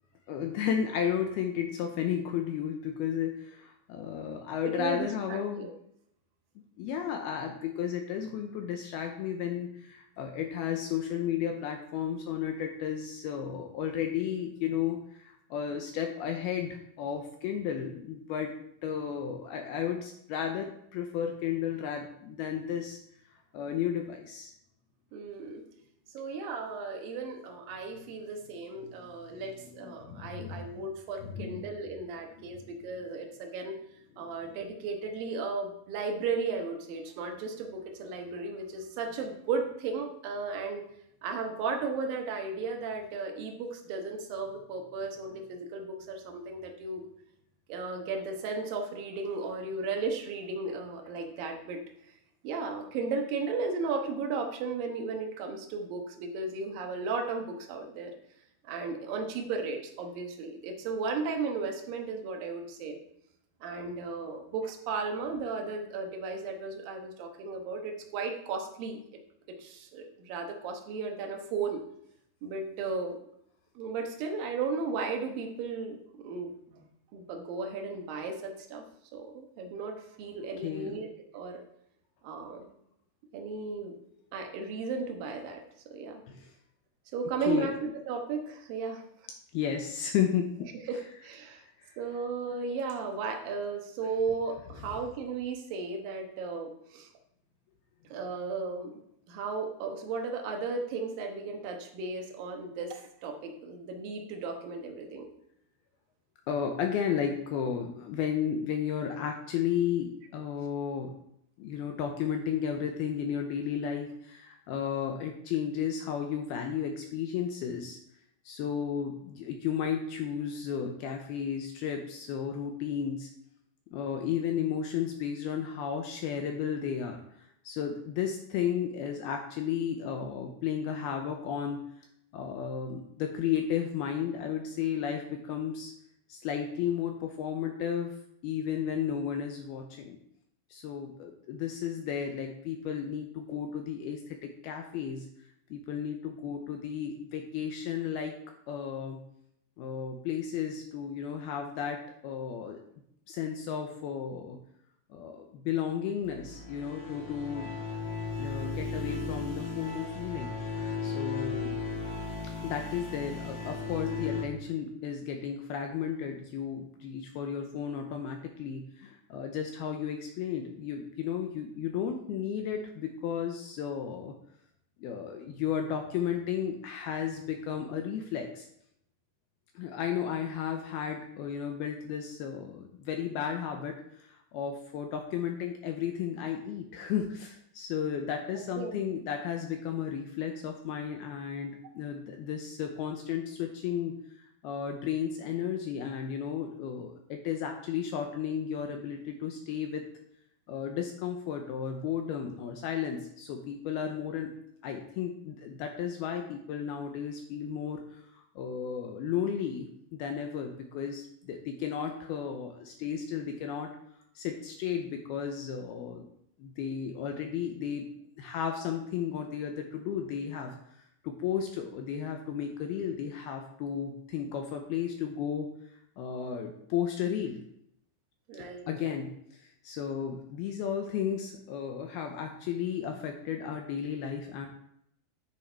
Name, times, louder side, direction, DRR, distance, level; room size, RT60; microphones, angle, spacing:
voice 1, 0.3-5.7 6.8-18.6 18.8-23.0 23.5-24.5 28.8-29.1 29.8-30.8 31.2-31.7 34.2-34.3 80.6-81.0 86.3-86.5 87.5-87.7 89.5-90.7 91.6-91.9 94.8-94.9 106.5-111.1 111.6-118.0 118.5-123.3 123.9-127.2 127.6-131.8 132.3-135.9 136.3-138.2 138.4-140.2 140.7-145.3 145.7-148.4 148.7-149.2 149.8-152.8 153.3-154.6 155.1-157.7 158.3-160.5 161.0-161.8 162.6-174.3 175.0-178.7 179.8-194.2 194.6-200.0 200.7-204.5 204.8-209.9 210.1-213.9 214.4-216.3 216.6-218.1 218.4-220.8 221.2-225.7 226.2-227.6 228.6-229.3 229.6-234.7, left 8 dB, 80° left, 3 dB, 2.3 m, -33 dB
voice 2, 4.6-5.7 25.1-25.6 26.1-33.8 34.2-40.8 41.2-47.0 47.7-51.8 52.4-58.1 58.6-63.0 63.6-69.0 69.6-71.8 72.4-73.2 73.8-76.8 77.1-78.8 79.1-81.1 81.3-81.6 82.2-82.7 83.3-83.9 84.3-86.2 87.1-89.0 90.9-91.6 92.0-97.1 98.1-99.0 99.3-105.3 188.8-189.0 228.5-229.1, right 4 dB, 65° right, 3 dB, 2.5 m, -35 dB
sound 1, 156.2-164.4, left 4 dB, 45° left, 2.6 m, -36 dB
10.5 x 6.2 x 4.6 m, 0.73 s
omnidirectional pair, 5.3 m